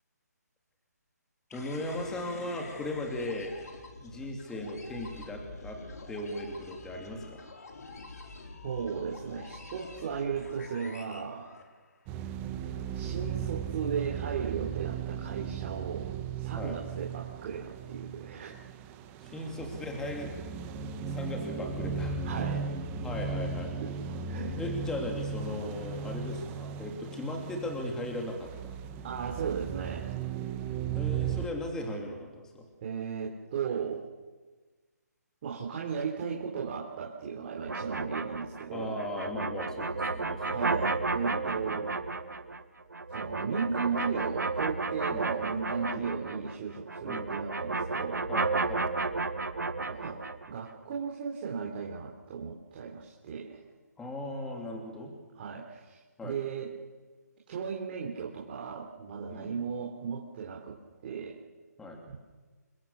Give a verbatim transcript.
小野山さんはこれまで人生の転機だったって思えることってありますか？そうですね、一つ挙げるとすれば、新卒で入る予定だった会社をさんがつでバックれたっていう、はい、新卒で入るさんがつでバックれた、はい、はいはいはいえじゃあ何そのあれですか、えっと、決まってたのに入らなかった？ああそうですね。えー、それはなぜ入らなかったんですか？えーっとまあ他にやりたいことがあったっていうのが今一番大きいんですけど、ああまあまあそうですね。はい、えーっと民間企業、東京の民間企業に就職する予定だったんですけど、学校の先生になりたいかなって思っちゃいまして。ああなるほど。はい。はい、で教員免許とかまだ何も持ってなくって、はい、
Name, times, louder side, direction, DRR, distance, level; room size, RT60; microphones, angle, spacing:
sound 1, 1.5-12.1, left 3 dB, 65° left, 4.7 m, -47 dB
voice 1, 1.5-3.5 4.0-5.8 6.1-7.5 16.5-16.8 19.2-20.3 21.1-22.2 23.0-23.8 24.5-28.7 30.9-32.6 38.7-40.7 41.2-41.8 45.1-45.3 45.9-46.1 47.0-47.3 48.3-48.9 54.0-55.1 56.2-56.4 59.3-59.5 61.8-62.0, left 1 dB, 5° left, 1 dB, 3.0 m, -37 dB
voice 2, 8.6-11.5 12.9-16.1 16.4-18.5 22.3-22.6 23.8-23.9 24.3-24.6 29.0-30.1 32.8-34.0 35.4-39.0 40.5-42.0 43.1-48.3 49.9-53.6 55.4-56.7 57.5-61.4 62.1-62.2, right 6 dB, 35° right, -1 dB, 3.8 m, -36 dB
sound 2, 12.1-31.5, right 6 dB, 20° right, 1.7 m, -36 dB
sound 3, 37.6-46.6 46.9-50.5, right 3 dB, 90° right, 2.2 m, -32 dB
29.0 x 23.5 x 7.3 m, 1.3 s
hypercardioid pair, 155°, 9 cm